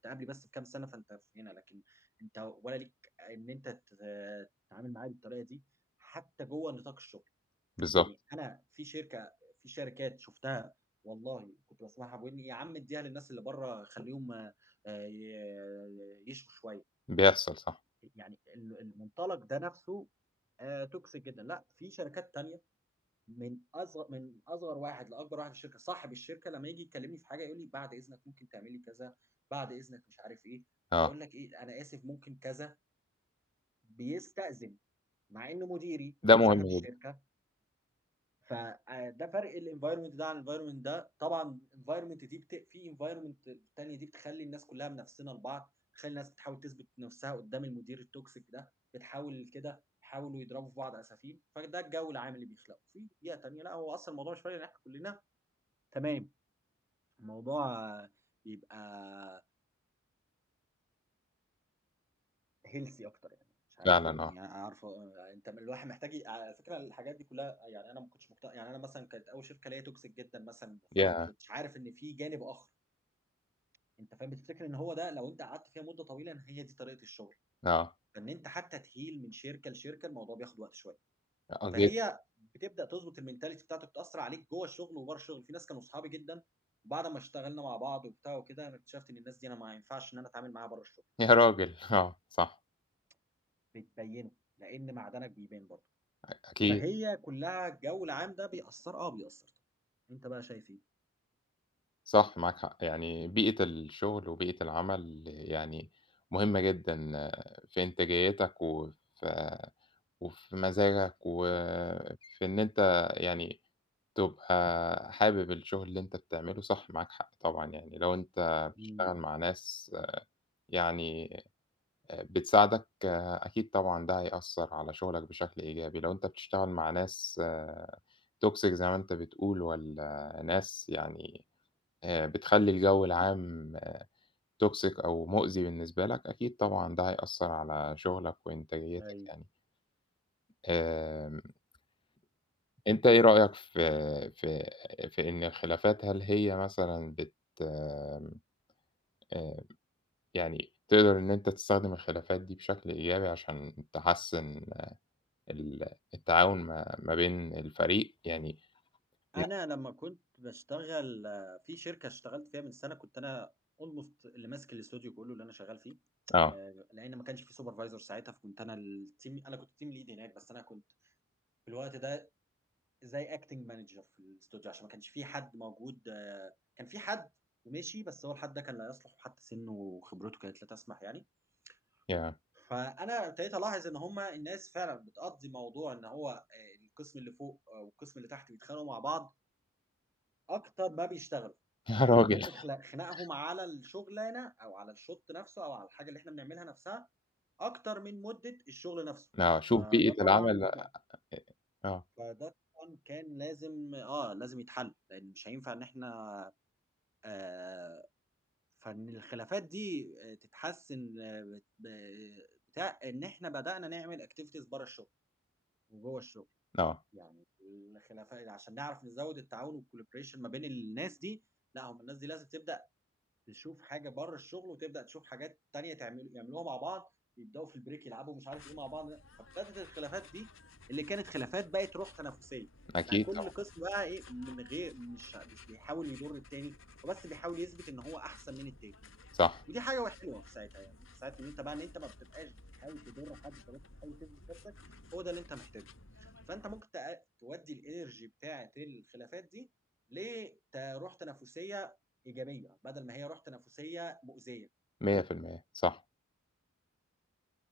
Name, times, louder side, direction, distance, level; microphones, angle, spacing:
voice 1, 0.0-2.9 3.2-5.6 6.0-7.2 7.9-10.7 11.0-16.8 18.2-20.1 20.6-22.6 23.3-29.1 29.5-30.6 31.0-32.8 33.9-34.8 35.3-36.1 36.6-37.2 38.5-45.7 45.9-55.2 55.9-56.3 57.2-58.1 58.4-59.4 62.6-63.4 63.8-68.1 68.4-71.2 71.5-72.7 74.0-77.3 78.1-81.0 81.7-82.2 82.5-86.4 86.8-91.0 93.7-95.8 96.7-99.4 100.1-100.8 118.8-119.1 139.0-139.3 159.3-163.5 163.8-166.0 166.5-170.8 171.7-172.3 173.0-177.3 177.7-181.2 181.7-181.8 182.6-189.3 190.5-191.5 192.0-197.1 197.6-199.3 199.7-200.9 202.2-206.5 207.2-208.1 208.8-212.5 212.7-215.1 215.9-216.5 217.1-221.4 221.7-222.9 223.5-227.1 227.4-229.2 229.5-230.5 230.9-232.7 233.1-239.0 239.7-244.8 245.1-245.9 246.2-249.7 250.1-252.0 252.3-254.7, right 1 dB, 15° right, 3.7 m, -43 dB
voice 2, 7.8-8.1 17.1-17.8 30.9-31.1 36.2-36.8 63.8-64.3 70.9-71.3 77.6-77.9 81.5-81.9 91.2-92.5 96.3-96.8 102.1-105.9 106.3-107.4 107.7-108.9 109.2-109.6 110.2-113.5 114.2-118.7 119.0-120.2 120.7-121.4 122.1-127.9 128.4-131.3 132.0-134.0 134.6-139.0 140.6-141.4 142.9-147.3 147.6-148.3 149.3-149.6 150.3-154.9 155.5-155.9 156.3-158.6 159.4-159.5 166.3-166.5 182.1-182.3 191.9-192.5 199.4-200.7 201.3-201.4 201.8-202.0 216.7-217.0 232.9-233.2 239.4-239.6 255.0-256.0, left 2 dB, 25° left, 1.3 m, -30 dB
sound 1, 228.5-246.8, left 3 dB, 70° left, 5.0 m, -56 dB
head